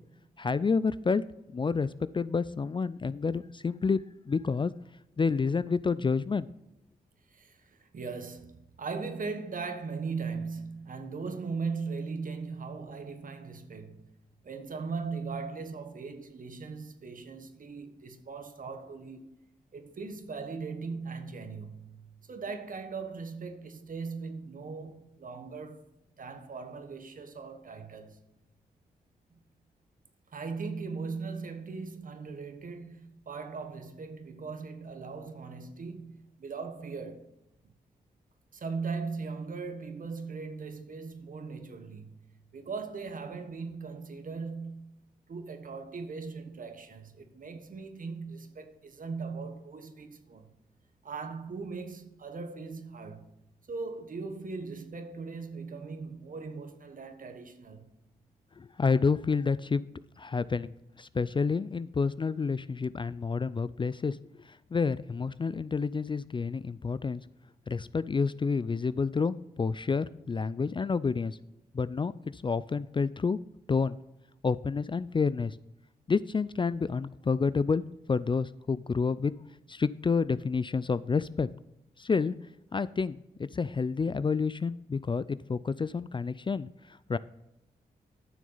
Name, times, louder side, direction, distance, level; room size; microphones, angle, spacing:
voice 1, 0.4-1.2 1.5-1.9 2.1-4.0 4.3-4.7 5.2-6.5 58.6-59.8 60.2-60.7 61.0-64.2 64.5-67.2 67.7-71.4 71.7-73.4 73.7-74.0 74.4-75.6 76.1-77.8 78.1-79.3 79.7-81.5 82.0-82.3 82.7-86.7 87.1-87.2, left 5 dB, 30° left, 0.4 m, -29 dB
voice 2, 7.3-14.1 14.4-19.4 19.7-25.9 26.2-28.2 29.3-29.4 30.3-37.3 37.6-37.7 38.5-44.9 45.3-50.6 51.0-53.4 53.7-57.9, right 4 dB, 55° right, 1.3 m, -39 dB
10.5 x 6.3 x 4.0 m
supercardioid pair, 45°, 17 cm